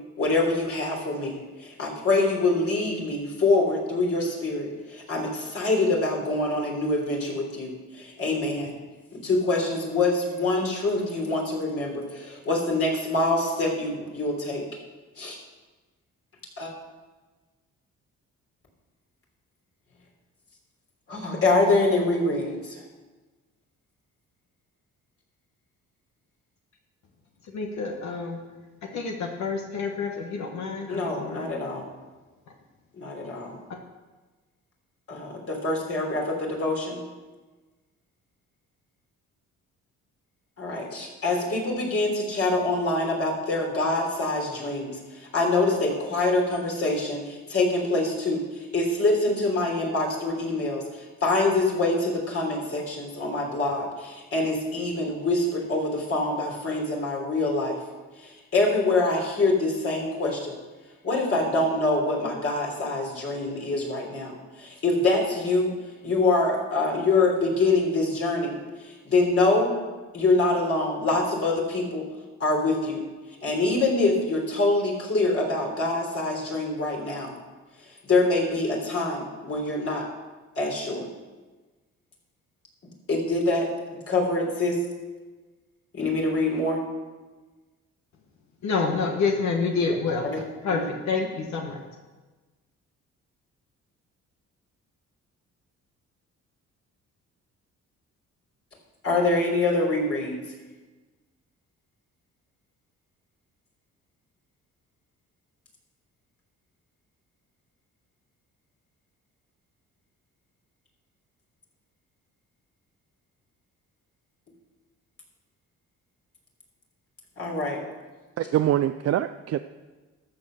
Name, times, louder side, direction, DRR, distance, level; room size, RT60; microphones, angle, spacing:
voice 1, 0.2-8.7 9.2-14.6 15.2-15.4 16.6-16.7 21.1-22.8 30.9-31.9 33.0-33.5 35.1-37.0 40.6-48.4 48.7-50.8 51.2-57.8 58.2-60.5 61.0-65.7 66.0-68.5 69.0-69.7 70.1-72.0 72.4-73.0 73.4-77.3 78.0-80.1 80.6-81.1 83.1-83.7 84.1-84.8 85.9-86.8 90.2-90.4 90.7-90.9 99.0-100.4 117.4-117.8, left 2 dB, 50° left, -1 dB, 3.6 m, -25 dB
voice 2, 27.5-28.4 28.9-31.5 33.7-33.8 88.6-90.3 90.6-90.8 91.1-91.8, left 4 dB, 65° left, 2 dB, 1.4 m, -28 dB
voice 3, 118.4-119.6, right 12 dB, 55° right, 10 dB, 0.4 m, -24 dB
13.5 x 6.1 x 6.5 m, 1.3 s
cardioid pair, 90°, 30 cm